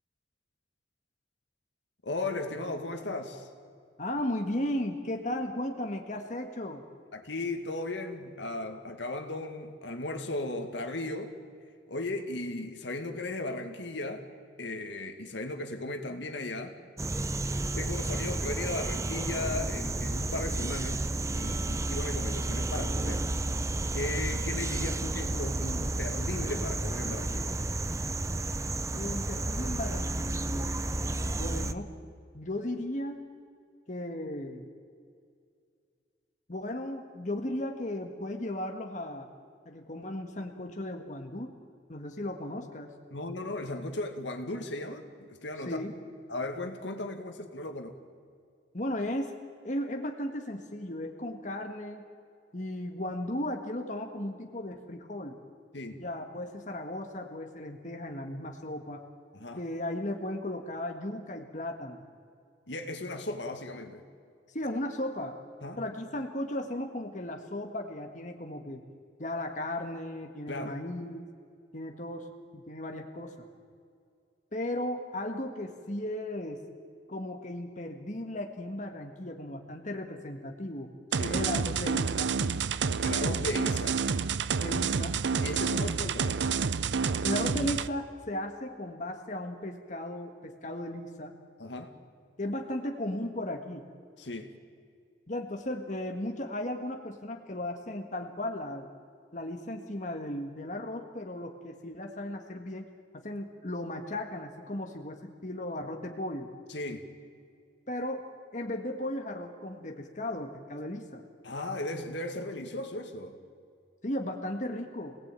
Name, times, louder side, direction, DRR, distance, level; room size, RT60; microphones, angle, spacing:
voice 1, 2.0-3.5 7.1-11.3 11.9-14.3 14.6-16.8 17.7-21.1 21.3-23.3 23.9-27.5 43.1-45.8 46.3-47.9 55.7-56.0 59.3-59.6 62.7-64.0 65.6-65.8 70.5-70.8 81.1-81.4 83.0-84.0 85.4-86.4 91.6-91.9 94.2-94.5 106.7-107.1 111.4-113.4, left 2 dB, 80° left, 5 dB, 2.1 m, -36 dB
voice 2, 4.0-6.8 28.9-30.7 31.3-31.9 32.3-33.2 33.9-34.7 36.5-39.3 39.6-41.5 41.9-42.9 45.6-45.9 48.7-49.3 49.6-52.0 52.5-55.4 56.0-59.0 59.6-62.0 64.5-65.4 65.8-68.8 69.2-71.3 71.7-73.5 74.5-76.6 77.1-80.9 81.3-82.3 84.6-85.2 87.2-91.3 92.4-93.8 95.3-98.9 99.3-102.9 103.1-106.5 107.9-111.2 114.0-115.2, left 1 dB, 45° left, 3 dB, 1.7 m, -36 dB
sound 1, 17.0-31.7, right 2 dB, 15° right, 0.6 m, -31 dB
sound 2, 81.1-87.9, right 5 dB, 80° right, 0.6 m, -29 dB
26.5 x 18.5 x 9.0 m, 2.2 s
head